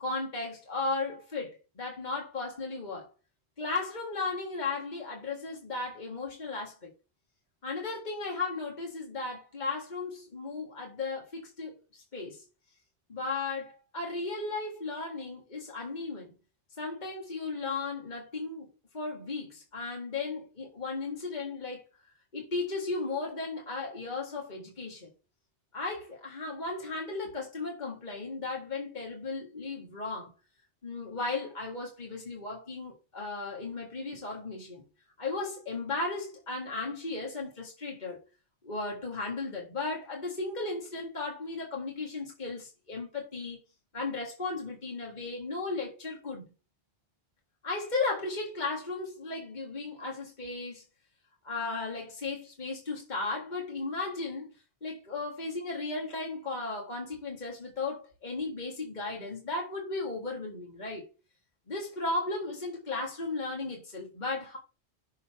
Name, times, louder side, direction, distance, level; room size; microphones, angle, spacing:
voice 1, 0.0-3.1 3.6-6.9 7.6-12.4 13.1-16.3 16.8-18.7 18.9-21.8 22.3-25.1 25.7-30.3 30.8-34.8 35.2-38.2 38.6-43.6 43.9-46.5 47.6-50.8 51.4-54.5 54.8-61.1 61.7-64.6, left 3 dB, 40° left, 2.0 m, -35 dB
6.6 x 3.9 x 5.9 m
omnidirectional pair, 1.1 m